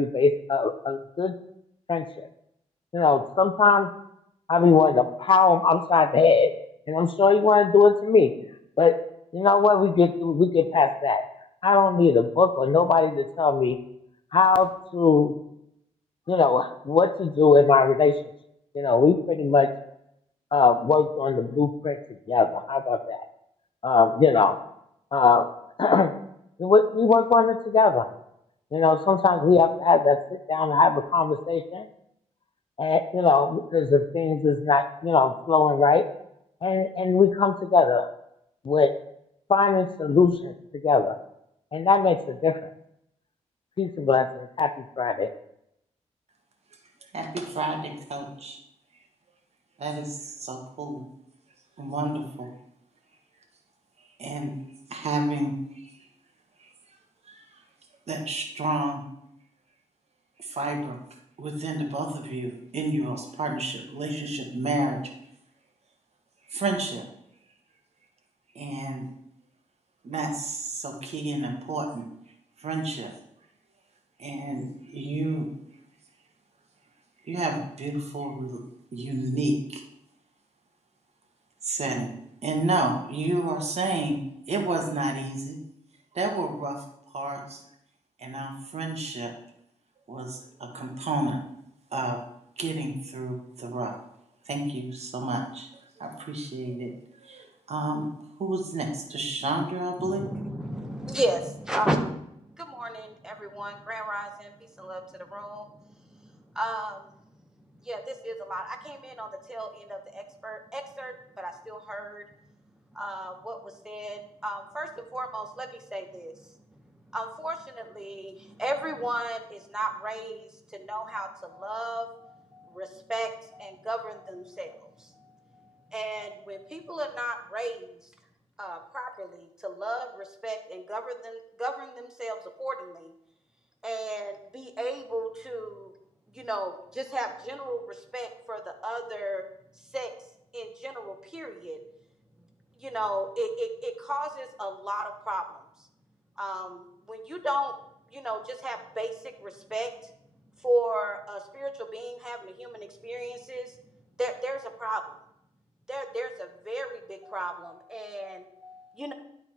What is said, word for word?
based out on good friendship. You know, sometimes I be wanting to power him upside the head, and I'm sure he want to do it to me. But you know what? We get through, we get past that. I don't need a book or nobody to tell me how to, you know, what to do in my relationship. You know, we pretty much uh, worked on the blueprint together. How about that? Um, you know, uh, we we work on it together. You know, sometimes we have to have that sit down and have a conversation. And, you know, because if things is not, you know, flowing right, and, and we come together with finding solutions together. And that makes a difference. Peace and blessings. Happy Friday. Happy Friday, Coach. That is so cool and wonderful. And having that strong fiber within the both of you in your partnership, relationship, marriage, friendship. And that's so key and important, friendship. And you you have a beautiful, unique setting. And no, you are saying it was not easy. There were rough parts, and our friendship was a component of getting through the rough. Thank you so much. I appreciate it. Um, who's next? Deshandra, I believe? Yes. Um, good morning, everyone. Grand Rising, peace and love to the room. Um, yeah, this is a lot. I came in on the tail end of the expert excerpt, but I still heard uh, what was said. Um, first and foremost, let me say this. Unfortunately, everyone is not raised to know how to love, respect, and govern themselves. And when people are not raised uh, properly to love, respect, and govern them, govern themselves accordingly, and be able to, you know, just have general respect for the other sex in general, period, you know, it, it, it causes a lot of problems. Um, when you don't, you know, just have basic respect for a spiritual being having a human experiences, there, there's a problem. There, there's a very big problem. And, you know,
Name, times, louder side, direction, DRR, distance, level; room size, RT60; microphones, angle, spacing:
voice 1, 0.0-1.3 1.9-2.0 2.9-3.9 4.5-6.5 6.9-8.3 8.8-9.0 9.3-11.2 11.6-13.8 14.3-15.3 16.3-18.2 18.7-19.7 20.5-22.0 22.3-23.2 23.8-24.6 25.1-25.5 25.8-26.1 26.6-28.1 28.7-31.9 32.8-36.0 36.6-38.1 38.7-38.9 39.5-40.5 40.8-41.1 41.7-42.7 43.8-45.3, left 5 dB, 45° left, 11 dB, 0.6 m, -20 dB
voice 2, 47.1-48.6 49.8-51.0 51.8-52.5 54.2-54.6 54.9-56.1 56.6-56.7 57.3-57.4 58.1-59.0 60.4-61.0 61.4-65.0 66.5-67.0 68.5-69.1 70.0-72.1 72.6-73.1 74.2-75.5 77.2-78.6 78.9-79.8 81.6-82.1 82.4-84.2 84.5-85.6 86.1-87.6 88.2-89.3 90.1-91.4 91.9-92.2 92.6-93.9 94.4-95.7 96.0-96.9 97.2-98.1 98.4-100.2, right 2 dB, 60° right, 3 dB, 1.7 m, -30 dB
voice 3, 100.0-104.5 104.8-105.7 106.0-107.0 107.8-112.2 112.9-116.5 117.1-128.0 128.6-133.1 133.8-135.9 136.3-139.4 139.9-140.1 140.5-141.8 142.8-145.6 146.4-147.7 148.1-149.9 150.6-153.7 154.2-155.0 155.9-159.1, right 1 dB, 5° right, 4 dB, 1.3 m, -34 dB
11.5 x 4.1 x 4.4 m, 0.75 s
cardioid pair, 80°, 12 cm